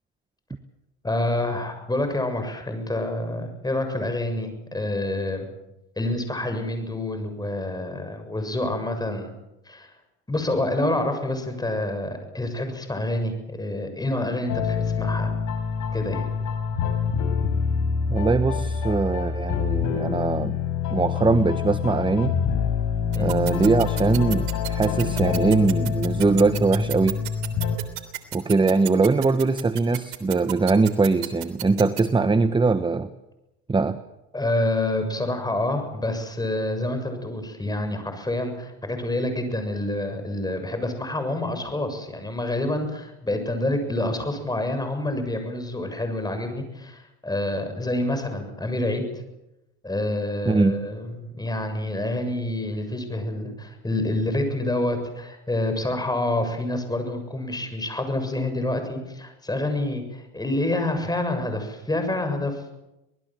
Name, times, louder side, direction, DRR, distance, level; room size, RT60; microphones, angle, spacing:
voice 1, 1.0-5.5 6.0-9.3 9.7-9.9 10.3-15.3 15.9-16.3 23.1-23.3 34.3-49.0 49.8-62.7, left 1 dB, 10° left, 7 dB, 7.2 m, -27 dB
sound 1, 14.5-27.8, left 6 dB, 60° left, 5.2 m, -26 dB
voice 2, 18.1-20.6 20.9-22.4 23.2-27.2 28.3-33.1 33.7-34.0 50.5-50.7, right 3 dB, 15° right, 12 dB, 1.1 m, -21 dB
sound 2, 23.1-32.0, right 16 dB, 85° right, 3.4 m, -32 dB
26.0 x 19.5 x 7.7 m, 0.92 s
supercardioid pair, 90°, 33 cm